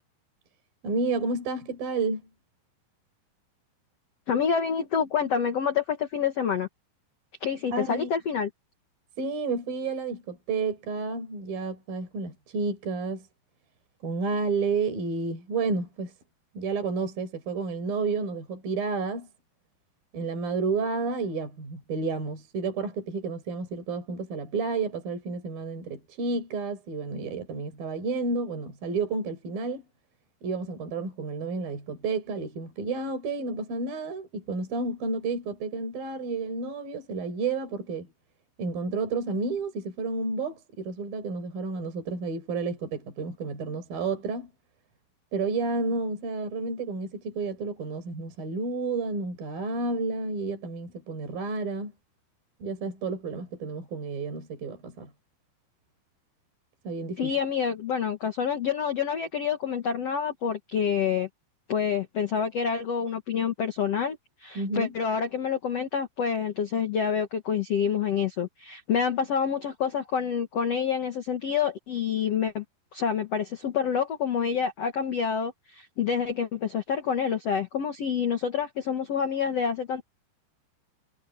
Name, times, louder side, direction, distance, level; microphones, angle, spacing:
voice 1, 0.8-2.2 7.7-8.1 9.2-13.3 14.0-16.1 16.5-19.3 20.1-29.8 30.4-38.1 38.6-44.5 45.3-51.9 52.6-55.1 56.8-57.3 64.6-64.9, right 4 dB, 50° right, 6.5 m, -31 dB
voice 2, 4.3-6.7 7.4-8.5 57.2-61.3 61.7-72.6 72.9-80.0, left 7 dB, 85° left, 1.4 m, -27 dB
omnidirectional pair, 5.3 m